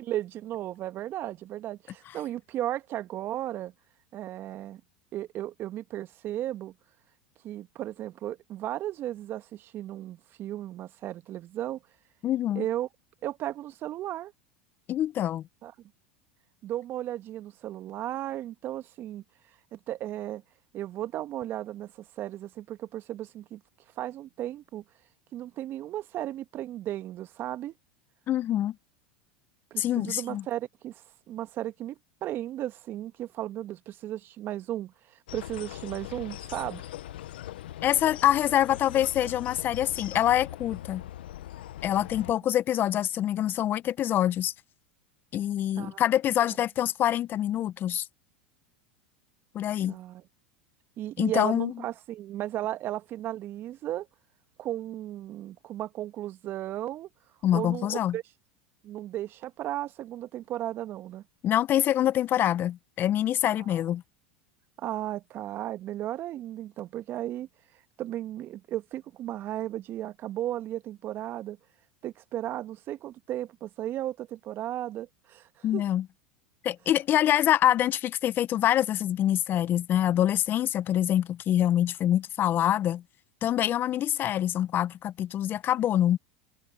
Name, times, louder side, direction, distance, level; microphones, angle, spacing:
voice 1, 0.0-3.7 4.1-4.8 5.1-6.7 7.4-11.8 12.5-12.9 13.2-14.3 15.6-15.7 16.6-19.2 19.7-20.4 20.7-23.6 24.0-24.8 25.3-27.7 29.7-36.9 45.8-46.0 46.4-46.5 49.9-50.2 51.0-54.1 54.6-57.1 57.5-58.2 58.8-61.2 63.6-63.8 64.8-67.5 68.0-71.6 72.0-75.8, right 13 dB, 45° right, 1.8 m, -35 dB
voice 2, 12.2-12.6 14.9-15.4 28.3-28.7 29.8-30.4 37.8-41.0 41.8-44.5 45.3-48.1 49.5-49.9 51.2-51.7 57.4-58.2 61.4-64.0 75.6-76.0 76.6-83.0 83.4-86.2, left 11 dB, 40° left, 1.2 m, -25 dB
sound 1, 35.3-42.3, left 13 dB, 75° left, 1.2 m, -41 dB
hypercardioid pair, 85°, 5 cm